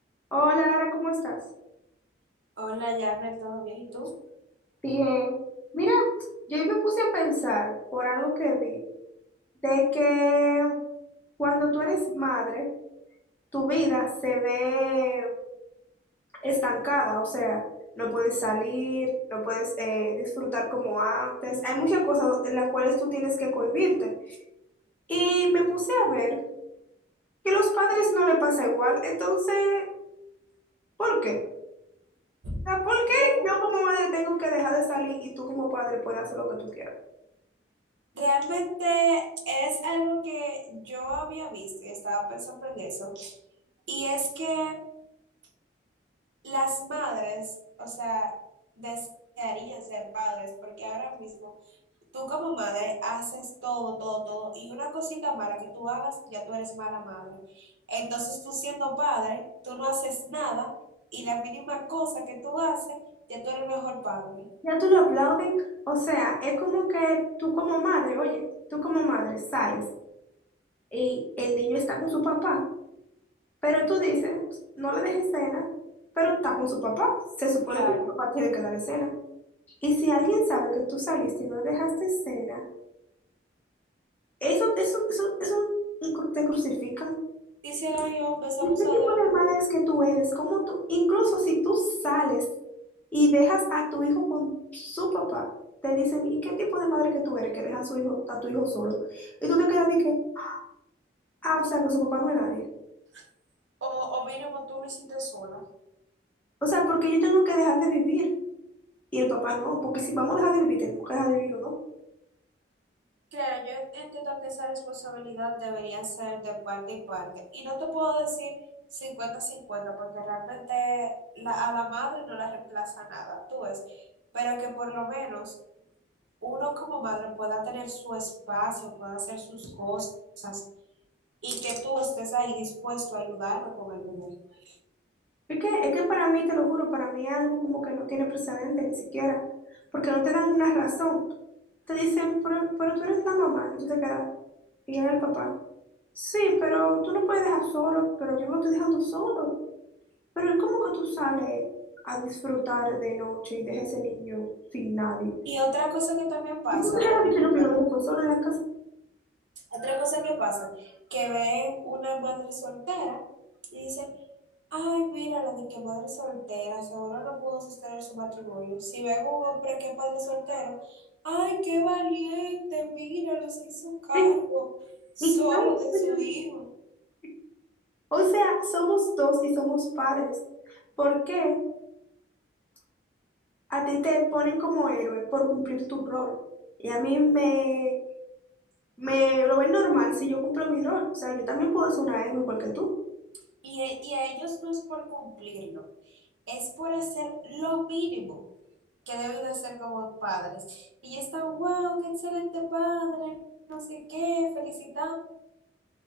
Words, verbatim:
Hola, Dara, ¿cómo estás? Hola, Jafre, ¿todo bien? ¿Y tú? Bien. Mira, yo hoy me puse a pensar por algo que vi, de que cuando tú eres madre, tu vida se ve estancada, o sea, no puedes salir, no puedes eh, disfrutar como antes. Hay muchas cosas en las cuales tú tienes que cohibirte. Y me puse a ver que a los padres no le pasa igual. Entonces, ¿por qué? O sea, ¿por qué yo como madre tengo que dejar de salir y tú como padre puedes hacer lo que tú quieras? Realmente es algo que yo había visto y estaba pensando en eso. Y es que las madres, o sea, desearían ser padres porque ahora mismo tú como madre haces todo, todo, todo. Y una cosita mala que tú hagas, ya tú eres mala madre. Entonces tú siendo padre, tú no haces nada y la mínima cosa que tú haces, ya tú eres mejor padre. Ya tú lo aplauden, o sea, es como que tú como madre, oye, tú como madre sales y el niño está con su papá, pero tú dices, no le dejes cena, pero está con su papá, se supone que el Claro. papá tiene que darle cena. Y si alguien sabe que tú saliste y no dejaste cena, eso, eso, eso, eso te crucifican. Quisiera yo empezar a ¿Qué usar tipo de madre es que tú eres? ¿Cómo tú, incluso si tú sales y dejas a tu hijo con su papá, te dicen, ¿y qué tipo de madre que tú eres que dejas a, su hijo, a tu hijo solo? Y tú te quedas y que, ah, o sea, que su papá no es nadie. O, o mínimo tú me sientes sola. O sea, porque yo tengo que dejar de vivir y el papá no, porque si vamos a dejar de vivir, tenemos que dejar de vivir, ¿no? Claro, yo entiendo que esa responsabilidad debería ser de parte y parte. Y no te puedo decir cincuenta-cincuenta porque realmente la- a la madre no la reemplaza nada, tú ves. Pero que por lo menos uno como madre pueda tener su espacio, pueda hacer sus cosas y que tú estés ahí dispuesto a ayudarlo con el bebé. Es que, es que para mí, te lo juro, para mí es algo como que no tiene precedente ni siquiera, porque no te dan una razón. Te dicen, pero, pero tú eres la mamá, y tú te quedas, y era el papá. Sí, pero tú no puedes dejar solo, pero yo no estoy dejando solo. Pero es como que tú sales a disfrutar de noche y dejas ese niño sin nadie. Y otra cosa que también ¿Y tú pasa, crees que yo no me dejo solo en la casa? otra cosa que pasa, que ven una madre soltera y dicen, ay, mira, la de que madre soltera, seguro no pudo sostener su matrimonio. Si ven un hombre que es padre soltero, ay, qué valiente, mira, lo se hizo cargo Y solo claro, de su hijo. o sea, somos dos y somos padres. ¿Por qué a ti te ponen como héroe por cumplir tu rol? Y a mí me, me lo ven normal si yo cumplo mi rol. O sea, yo también puedo ser una héroe igual que tú. Y, e- y a ellos no es por cumplirlo, es por hacer lo mínimo que deben de hacer como padres. Y están, wow, qué excelente padre, no sé qué, felicitando.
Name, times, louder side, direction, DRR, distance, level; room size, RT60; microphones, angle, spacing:
voice 1, 0.3-1.4 4.8-5.4 5.7-6.1 6.5-8.8 9.6-10.8 11.4-12.7 13.5-15.3 16.4-17.6 18.0-24.4 25.1-26.4 27.4-29.8 31.0-31.4 32.7-36.9 64.6-65.5 65.9-68.4 68.7-69.8 70.9-72.6 73.6-74.4 74.8-75.6 76.2-79.1 79.8-82.6 84.4-85.7 86.0-87.2 88.8-92.4 93.1-95.5 95.8-100.6 101.4-102.6 106.6-108.3 109.1-111.7 135.5-139.4 139.9-141.2 141.9-144.3 144.9-145.5 146.2-149.5 150.4-151.6 152.0-154.4 154.7-155.3 156.8-158.5 174.1-174.3 175.2-176.2 178.1-180.3 181.0-181.6 183.7-186.3 186.8-187.9 189.0-192.9, equal, 10° left, -4 dB, 0.7 m, -25 dB
voice 2, 2.6-4.1 32.4-32.7 33.2-33.4 38.1-43.4 43.9-44.8 46.4-47.5 47.8-48.3 48.8-49.1 49.4-51.5 52.1-60.7 61.1-63.0 63.3-64.5 77.7-78.1 87.6-89.5 103.1-103.2 103.8-105.6 113.3-118.6 118.9-124.0 124.3-125.5 126.4-130.1 130.4-130.6 131.4-134.3 134.7-134.8 155.4-157.0 157.5-157.7 159.7-163.2 163.7-164.1 164.7-174.6 175.2-176.7 193.6-195.8 196.5-198.4 199.1-203.4 203.7-205.1, right 1 dB, 80° right, 0 dB, 0.7 m, -31 dB
3.1 x 2.1 x 2.7 m, 0.85 s
head